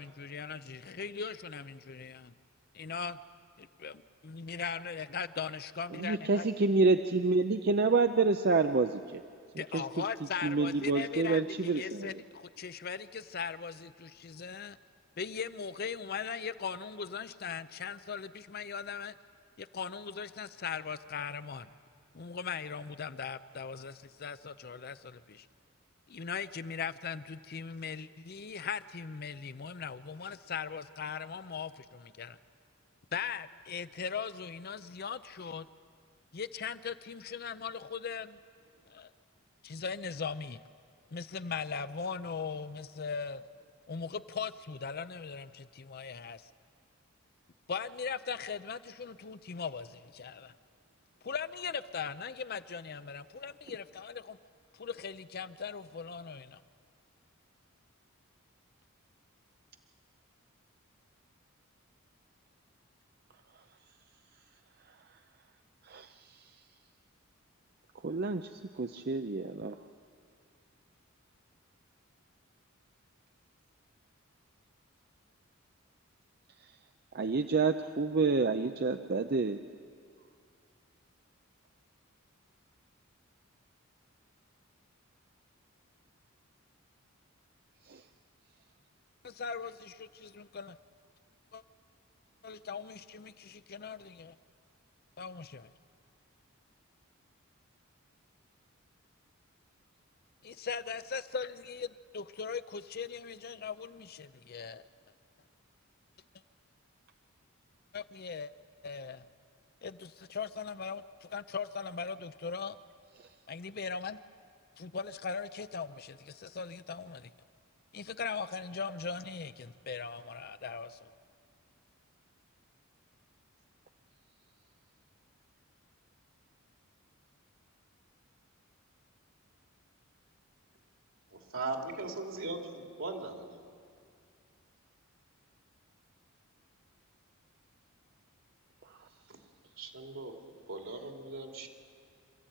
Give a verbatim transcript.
اینجوریان چی؟ خیلی هاشون همینجوریان. اینا میرن اینقدر دانشگاه میرن. کسی که میره تیم ملی که نباید بره سربازی که. آقا سربازی نمیرن دیگه. کشوری که سربازی توش چیزه به یه موقعی اومدن یه قانون گذاشتن چند سال پیش، من یادمه یه قانون گذاشتن سرباز قهرمان. اون موقع من ایران بودم در دوازده سیزده سال چهارده سال پیش. اینایی که میرفتن تو تیم ملی، هر تیم ملی مهم نبود، به عنوان سرباز قهرمان معافشون میکردن. بعد اعتراض و اینا زیاد شد، یه چند تا تیم شدن مال خود چیزای نظامی مثل ملوان و مثل اون موقع پاس بود، الان نمیدونم چه تیمایی هست. باید میرفتن خدمتشون رو تو اون تیما بازی میکردن، پولم میگرفتن، نه که مجانی هم برن، پولم میگرفتن، ولی خب پول خیلی کمتر و فلان و اینا. کلا چیزی کسچریه الان. یه جهت خوبه، یه جهت بده. سربازیش رو چیز میکنه، ولی تمومش چی میکشی کنار دیگه، تمومش میکنه. این صد درصد سال دیگه یه دکترای کسچری هم یه جای قبول میشه دیگه. یه دوست چهار سالم برای فکرم چهار سالم برای دکترا اگه بیرامن فوتبالش قراره که تموم بشه دیگه، سه سال دیگه تمومه دیگه. این فکر کنم آخرین جام جهانیه که بیرامن ما رو در آسون. فرقی که اصلا زیاد فوتبال نداره. چند با بالا رو میدم چی؟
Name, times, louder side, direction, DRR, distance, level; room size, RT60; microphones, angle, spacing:
voice 1, 0.0-2.3 2.7-3.2 3.6-6.5 9.6-14.8 15.2-19.1 19.6-21.7 22.1-25.5 26.1-32.4 33.1-35.7 36.3-38.4 38.9-39.1 39.6-40.6 41.1-43.4 43.9-46.5 47.7-50.5 51.2-54.4 54.7-56.6 89.2-90.8 91.5-91.6 92.4-94.4 95.2-95.7 100.4-104.8 107.9-108.5 108.8-109.3 109.8-112.8 113.5-114.2 114.8-117.3 117.9-121.2, left 6 dB, 45° left, 13 dB, 0.6 m, -39 dB
voice 2, 5.9-9.2 9.5-9.8 10.4-12.1 65.8-66.4 68.0-69.8 77.1-79.6 87.9-88.0, right 3 dB, 50° right, 7 dB, 0.6 m, -28 dB
voice 3, 131.3-132.6 133.0-133.6 139.8-140.3 140.7-141.7, right 3 dB, 75° right, 2 dB, 2.9 m, -38 dB
27.0 x 14.0 x 9.1 m, 2.3 s
head